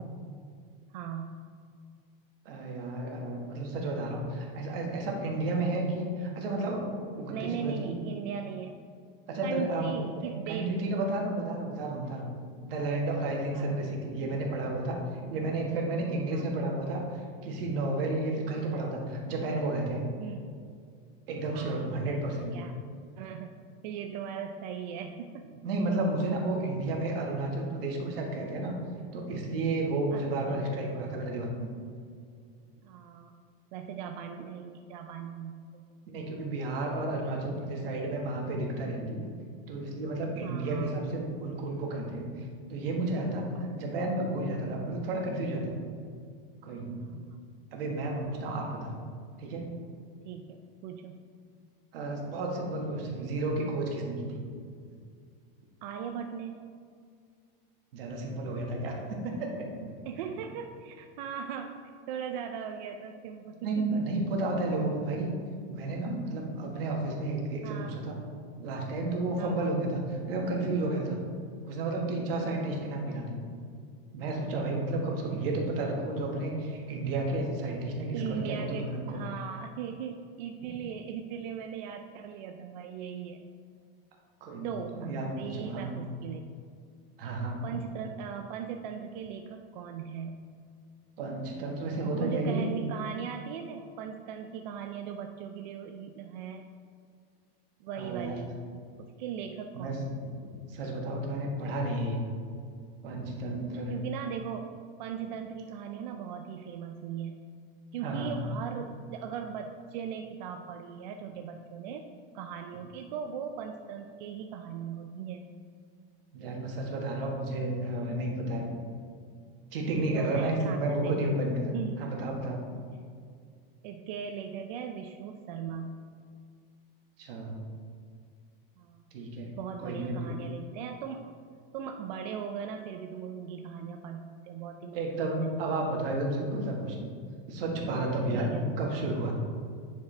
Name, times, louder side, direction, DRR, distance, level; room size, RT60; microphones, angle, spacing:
voice 1, 0.9-1.5 7.3-8.7 9.4-11.0 13.5-13.8 16.3-16.5 20.2-20.5 21.5-22.7 23.2-23.5 23.8-25.5 30.1-30.6 32.8-33.4 33.7-35.6 35.9-36.2 40.4-40.9 43.5-43.9 46.9-47.4 50.2-51.2 55.8-56.6 60.0-64.0 67.6-68.0 69.4-69.8 72.7-73.1 78.1-83.5 84.6-86.5 87.6-90.5 92.1-96.7 97.8-98.6 99.0-100.1 103.9-104.7 105.0-107.4 107.9-112.1 112.3-115.4 120.1-121.3 121.7-122.0 123.8-126.0 128.8-129.0 129.4-131.3 131.7-135.5 138.3-138.6, right 7 dB, 50° right, 4 dB, 0.4 m, -39 dB
voice 2, 2.4-6.9 7.2-7.7 9.3-12.3 12.6-15.0 15.3-20.0 21.3-22.5 25.6-28.8 29.1-31.7 36.1-39.2 39.7-42.4 42.7-45.8 46.6-47.0 47.7-49.0 49.4-49.7 51.9-54.4 57.9-59.9 63.6-65.3 65.7-68.2 68.6-70.0 70.3-71.2 71.6-73.4 74.1-79.2 84.4-85.9 87.2-87.6 91.2-92.6 98.0-98.4 99.7-99.9 100.2-102.2 103.0-103.9 108.0-108.4 116.3-118.7 119.7-121.7 122.0-122.8 127.2-127.5 129.1-129.5 129.8-130.3 134.9-137.0 137.5-139.3, right 2 dB, 75° right, 0 dB, 1.7 m, -32 dB
9.5 x 4.8 x 3.3 m, 2.2 s
supercardioid pair, 170°, 29 cm